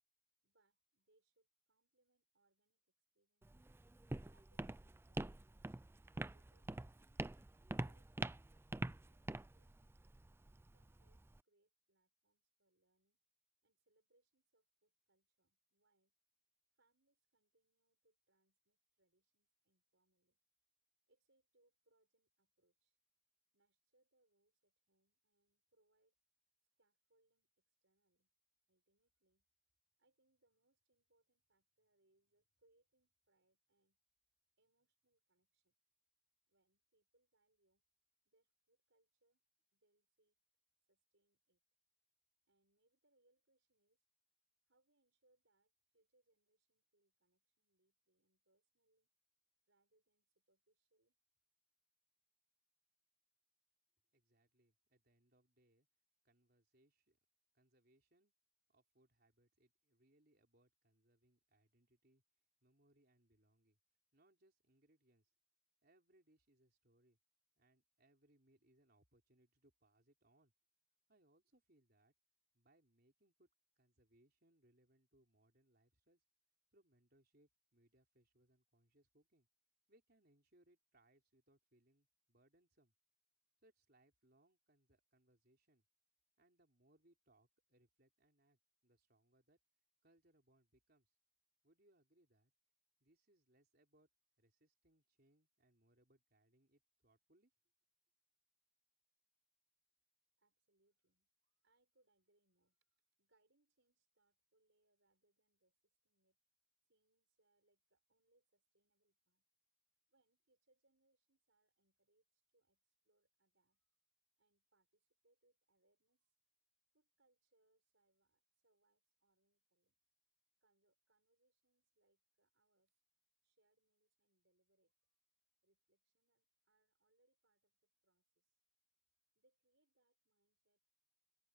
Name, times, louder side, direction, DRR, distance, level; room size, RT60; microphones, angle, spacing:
voice 1, 0.4-3.7 4.2-5.6 6.3-10.1 10.7-13.2 13.6-16.1 16.7-20.4 21.1-23.0 23.5-26.2 26.6-28.3 28.7-29.5 30.0-34.0 34.6-35.8 36.5-37.8 38.2-39.4 39.7-40.4 40.8-41.6 42.5-44.1 44.6-49.1 49.6-51.2 100.4-106.4 106.8-109.5 110.1-114.0 114.4-116.4 116.9-120.0 120.6-123.0 123.4-125.2 125.6-128.6 129.3-130.8, right 2 dB, 70° right, 5.5 m, -82 dB
Walk footsteps, 3.4-11.4, right 2 dB, 10° right, 0.3 m, -46 dB
voice 2, 54.1-55.9 56.2-57.2 57.5-58.3 58.7-62.2 62.6-63.8 64.1-65.3 65.8-67.2 67.6-70.5 71.1-72.1 72.5-73.5 73.8-76.2 76.7-79.5 79.9-82.9 83.6-85.8 86.4-89.6 90.0-91.1 91.6-92.5 93.0-94.1 94.4-97.5, right 1 dB, 50° right, 4.6 m, -75 dB
open air
head